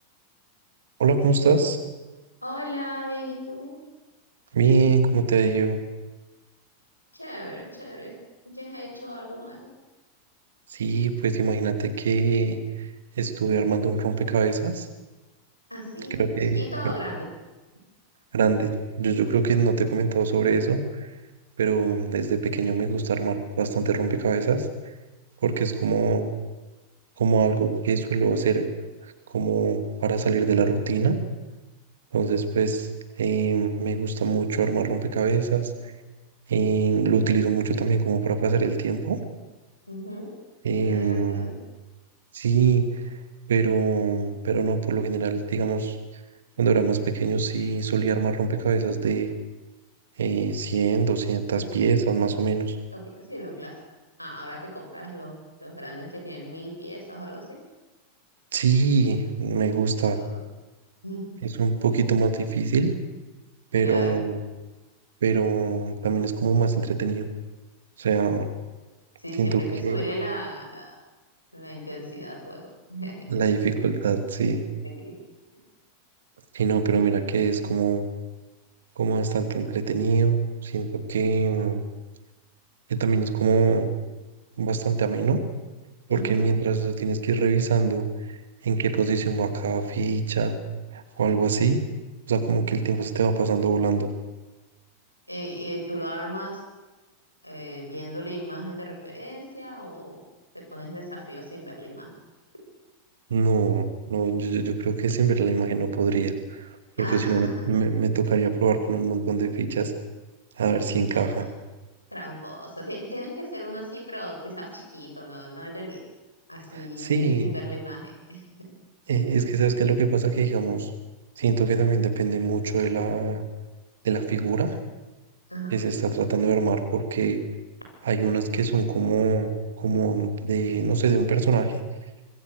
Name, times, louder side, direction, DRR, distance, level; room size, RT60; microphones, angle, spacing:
voice 1, 1.0-1.8 4.5-5.8 10.7-12.9 13.2-14.9 16.2-16.6 18.3-18.7 19.0-21.1 21.6-24.7 25.4-26.3 27.2-28.6 29.3-31.2 32.1-32.9 33.2-35.9 36.5-39.2 40.6-41.5 42.3-43.0 43.5-46.0 46.6-49.3 50.2-52.8 58.5-60.2 61.4-62.9 63.7-64.4 65.2-67.3 68.0-68.5 69.4-70.0 73.3-74.6 76.5-78.1 79.0-81.8 82.9-83.9 84.6-85.4 86.1-88.1 88.6-90.6 90.9-91.8 92.3-94.1 103.3-106.6 107.0-109.9 110.6-111.5 117.0-117.5 119.1-120.9 121.4-123.4 124.0-124.8 125.7-127.4 128.0-131.8, right 5 dB, 65° right, 8 dB, 2.5 m, -23 dB
voice 2, 2.4-3.8 7.1-8.1 8.4-9.7 15.7-17.3 39.9-40.3 40.8-41.5 51.5-51.9 52.9-53.7 54.2-57.6 60.1-60.4 61.0-61.4 63.8-64.2 69.2-70.9 71.5-73.2 74.8-75.1 75.5-75.6 86.1-86.4 95.3-96.6 97.4-100.2 100.5-102.1 107.0-107.6 111.1-111.3 112.1-116.0 116.5-118.7 125.5-125.7, equal, 85° left, 1 dB, 6.7 m, -36 dB
26.0 x 21.0 x 6.8 m, 1.2 s
figure-of-eight pair, 90°, 0 cm